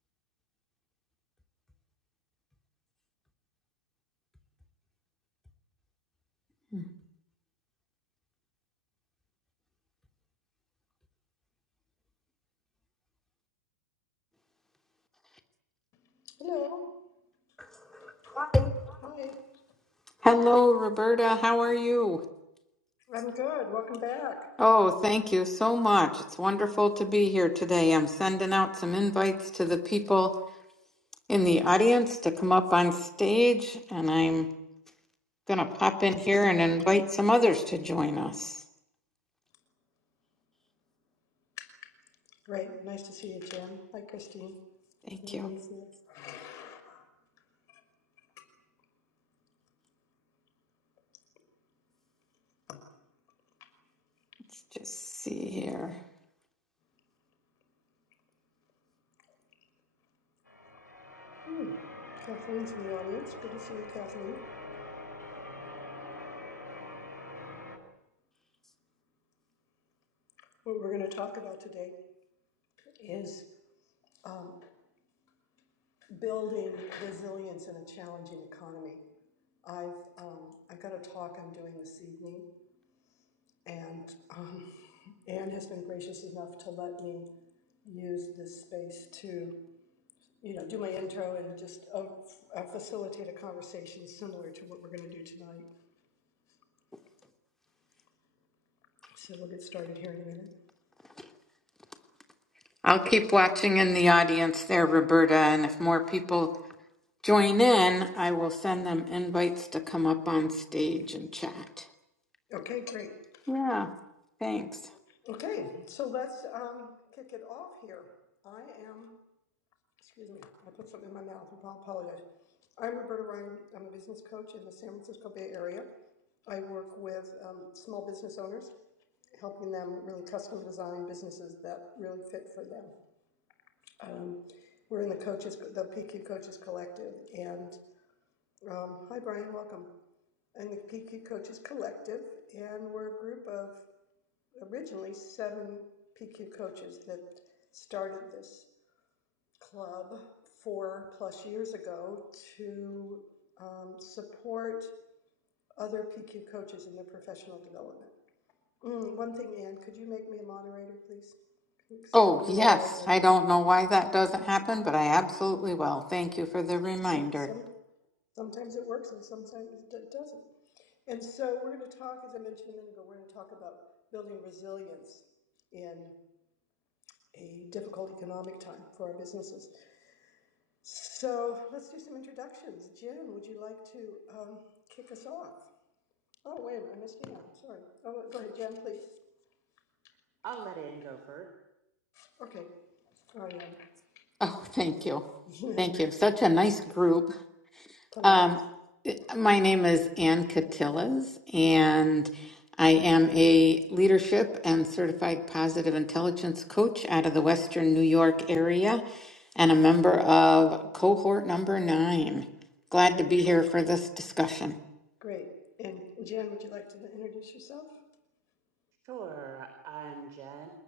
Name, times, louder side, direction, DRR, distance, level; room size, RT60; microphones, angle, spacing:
voice 1, 16.2-16.8 18.2-18.3 19.0-19.6 21.7-21.8 23.1-24.5 41.6-41.9 42.4-44.6 45.2-47.0 47.7-47.8 48.4-48.5 52.7-52.8 53.6-53.7 61.5-61.8 62.2-64.4 70.4-71.9 73.0-73.4 74.2-74.7 76.0-79.0 79.6-82.5 83.7-87.3 87.8-89.5 90.2-95.7 99.1-100.5 112.5-113.1 114.9-118.1 118.4-119.2 120.0-122.2 122.8-125.9 126.5-128.7 129.3-132.9 134.0-137.8 138.6-139.9 140.5-143.8 144.5-145.9 146.2-147.2 147.7-148.6 149.6-150.3 150.6-153.2 153.6-154.9 155.8-158.1 158.8-161.3 161.9-163.4 167.1-167.7 168.4-170.4 170.8-173.8 174.1-175.2 175.7-176.1 177.3-180.4 180.8-184.6 184.9-185.5 186.4-189.1 192.1-192.7 193.3-193.9 194.2-194.3 195.5-195.9 198.1-198.5 199.2-199.3 213.0-213.4 215.2-215.5 215.8-218.0, left 7 dB, 35° left, 9 dB, 5.7 m, -40 dB
voice 2, 18.0-19.0 20.2-22.2 24.6-30.3 31.3-34.5 35.5-38.5 45.1-45.5 54.8-54.9 55.3-55.9 102.8-106.5 107.2-111.6 113.5-113.9 114.4-114.7 162.1-162.8 163.1-167.5 194.4-195.2 195.8-197.2 198.2-198.6 199.0-202.5 202.8-212.4 212.9-214.7, left 2 dB, 5° left, 6 dB, 3.2 m, -25 dB
Church bell, 60.4-67.8, left 2 dB, 90° left, 5.9 m, -44 dB
voice 3, 190.4-191.5 219.0-220.7, right 7 dB, 35° right, 8 dB, 4.4 m, -42 dB
29.5 x 20.5 x 9.7 m, 0.87 s
figure-of-eight pair, 100°, 9 cm